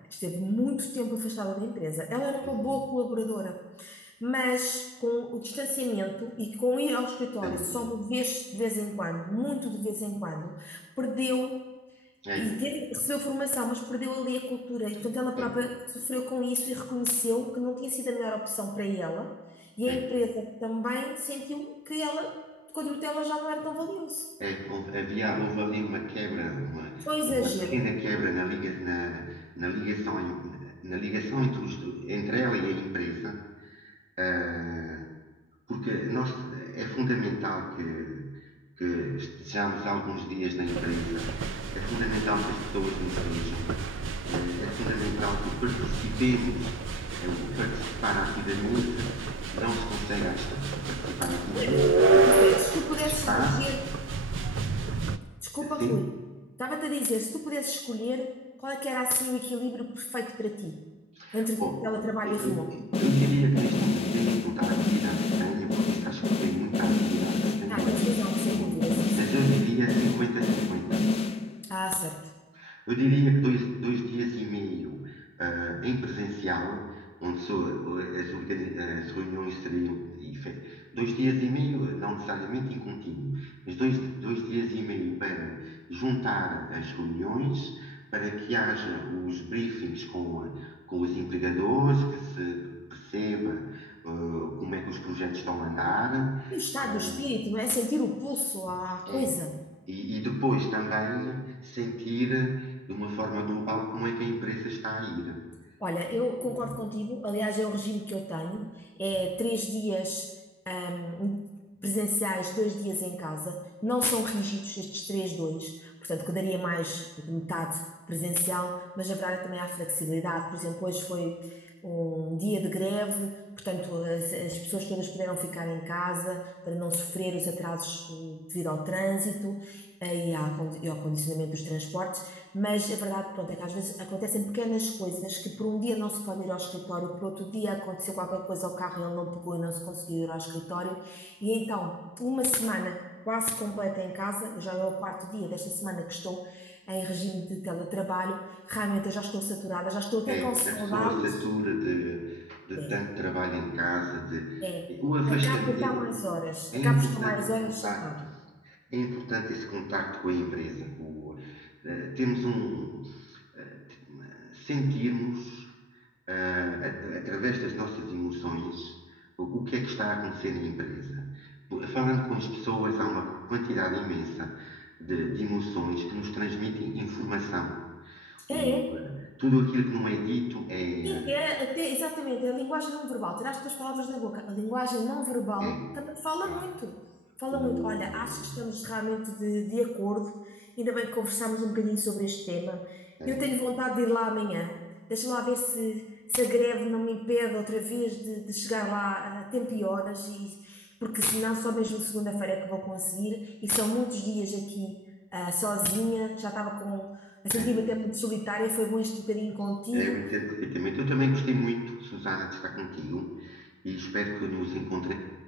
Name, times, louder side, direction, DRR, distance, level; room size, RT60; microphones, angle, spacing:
voice 1, 0.1-11.6 12.3-22.4 22.7-24.3 27.1-27.8 51.5-51.7 52.2-53.8 55.4-56.1 56.6-60.8 61.3-62.8 67.7-69.2 71.6-72.3 96.5-99.6 105.8-110.3 110.7-111.4 111.8-117.8 118.1-151.4 152.8-153.0 154.6-154.9 155.3-158.3 178.5-178.9 181.0-187.0 187.4-194.8 195.1-205.0 205.3-210.3, left 1 dB, 10° left, 1 dB, 0.7 m, -31 dB
voice 2, 24.4-33.4 33.7-35.1 35.7-38.4 38.8-52.5 53.0-53.7 55.6-56.1 61.2-61.8 62.2-68.0 68.5-68.9 69.1-71.1 72.6-96.6 96.8-97.2 99.1-99.3 99.9-105.4 106.4-106.7 150.3-156.2 156.7-158.3 158.6-165.7 166.3-168.9 169.4-177.8 178.0-178.8 179.1-181.3 185.6-185.8 186.4-186.6 187.5-188.6 193.2-193.4 207.5-207.7 209.9-215.1, equal, 35° right, 0 dB, 2.0 m, -31 dB
sound 1, 40.7-55.2, right 3 dB, 85° right, 0.5 m, -29 dB
sound 2, 62.9-71.7, left 3 dB, 30° left, 0.4 m, -28 dB
16.0 x 6.9 x 6.6 m, 1.3 s
head